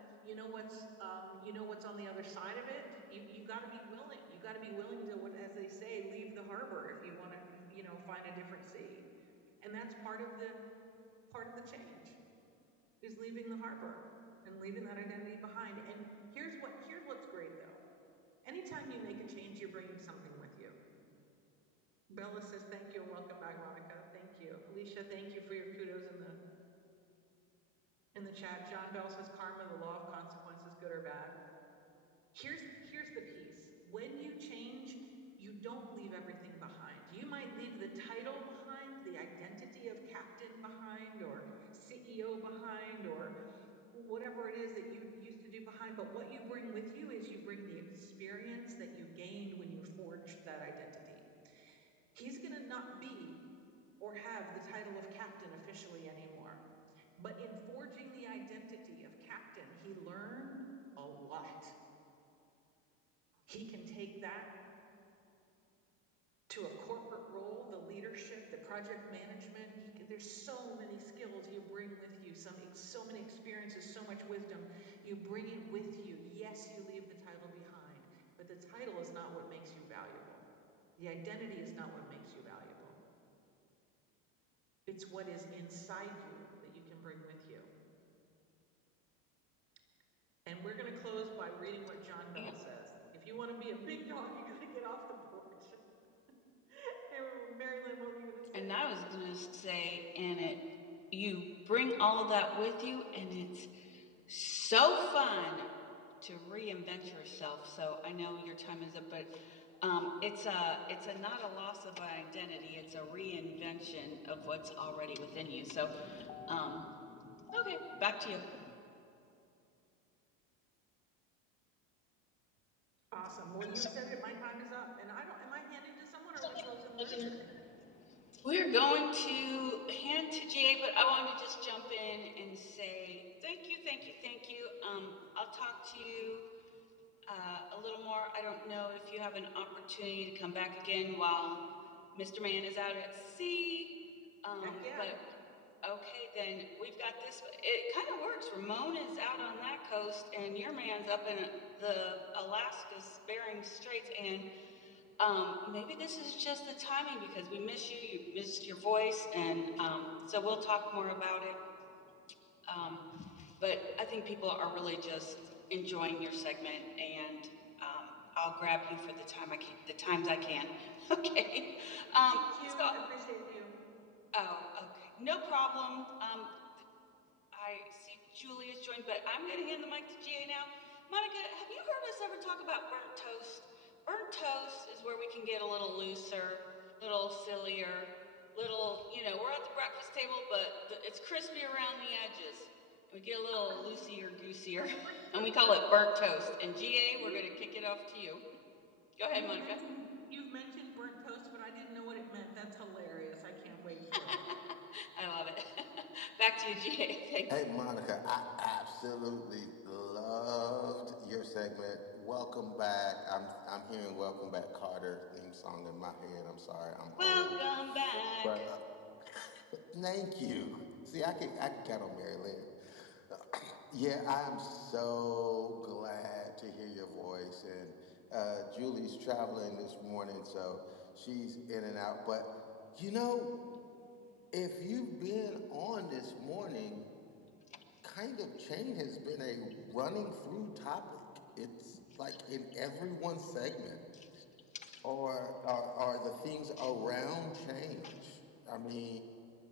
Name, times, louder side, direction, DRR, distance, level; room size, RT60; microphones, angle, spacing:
voice 1, 0.2-9.3 9.6-10.6 11.3-12.2 13.0-14.0 14.4-17.8 18.4-20.7 22.1-26.4 28.1-31.3 32.3-43.7 43.9-51.9 52.1-53.3 54.0-56.6 56.9-60.6 61.0-61.7 63.5-64.5 66.5-80.4 81.0-83.0 84.9-87.8 90.5-92.9 93.1-95.8 96.7-98.8 123.1-127.5 144.6-145.1 172.3-173.7 193.5-193.9 194.8-195.4 197.2-197.4 199.3-204.4, right 5 dB, 85° right, 6 dB, 4.2 m, -48 dB
voice 2, 98.5-100.6 101.1-105.7 106.2-118.7 123.7-123.9 126.4-126.7 127.0-127.3 127.9-136.4 137.3-141.6 142.1-143.9 144.4-145.1 145.8-151.5 151.8-161.6 162.6-167.5 167.8-172.4 172.8-172.9 174.3-176.5 177.5-186.6 187.0-188.1 188.5-192.7 193.1-195.0 195.3-198.4 199.2-199.8 204.1-204.5 204.9-207.5 217.2-218.5 243.6-243.7 244.2-244.4 244.8-245.0 246.8-246.9 248.0-248.1, left 6 dB, 25° left, 7 dB, 1.8 m, -38 dB
voice 3, 207.5-217.5 218.4-218.8 219.2-232.5 232.9-233.5 234.5-237.1 238.0-241.2 241.6-244.0 245.0-248.4 248.7-249.2, left 8 dB, 75° left, 7 dB, 2.1 m, -41 dB
24.5 x 22.0 x 8.1 m, 2.8 s
supercardioid pair, 145°, 31 cm